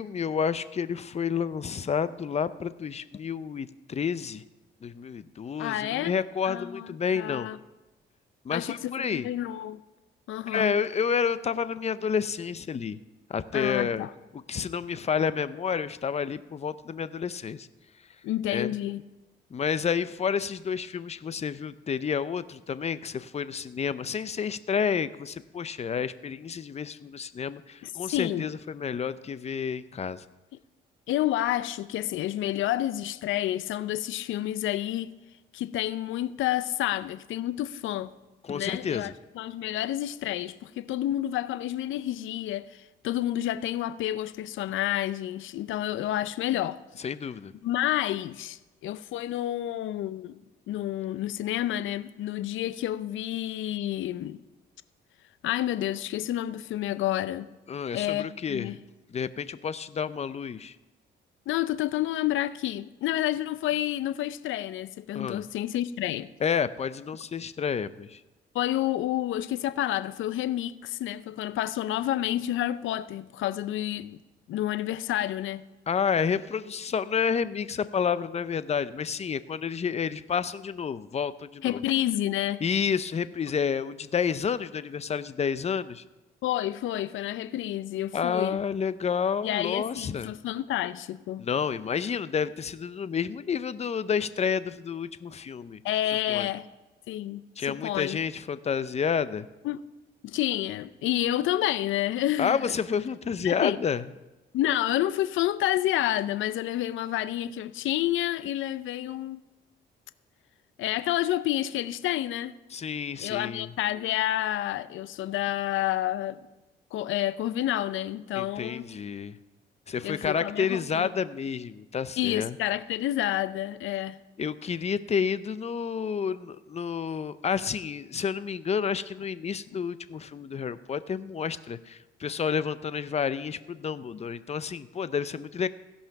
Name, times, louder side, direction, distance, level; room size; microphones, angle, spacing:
voice 1, 0.0-4.4 4.8-7.5 8.4-9.3 10.5-13.0 13.3-14.1 14.3-17.7 18.5-18.7 19.5-30.2 38.4-39.1 47.0-47.5 57.7-58.8 59.1-60.7 65.1-65.4 66.4-68.2 75.9-81.8 82.6-86.0 88.1-90.3 91.4-95.8 96.3-96.5 97.6-99.5 102.4-104.1 112.7-113.7 118.4-119.4 119.9-122.6 124.4-135.7, left 6 dB, 35° left, 0.5 m, -30 dB
voice 2, 5.6-6.1 6.5-7.6 8.5-9.8 10.3-10.7 13.5-14.1 18.2-19.0 27.8-28.5 31.1-35.1 35.5-38.1 38.5-46.8 47.6-54.4 55.4-57.5 57.9-58.8 61.5-66.3 68.5-74.2 74.5-75.6 81.6-82.6 86.4-88.6 89.4-91.5 95.8-96.7 97.1-98.2 99.6-99.8 100.2-102.6 103.4-103.8 104.5-109.4 110.8-112.5 113.2-116.4 116.9-118.9 120.0-121.1 122.2-124.2, left 13 dB, 80° left, 0.5 m, -29 dB
16.0 x 5.6 x 5.8 m
cardioid pair, 90°, 20 cm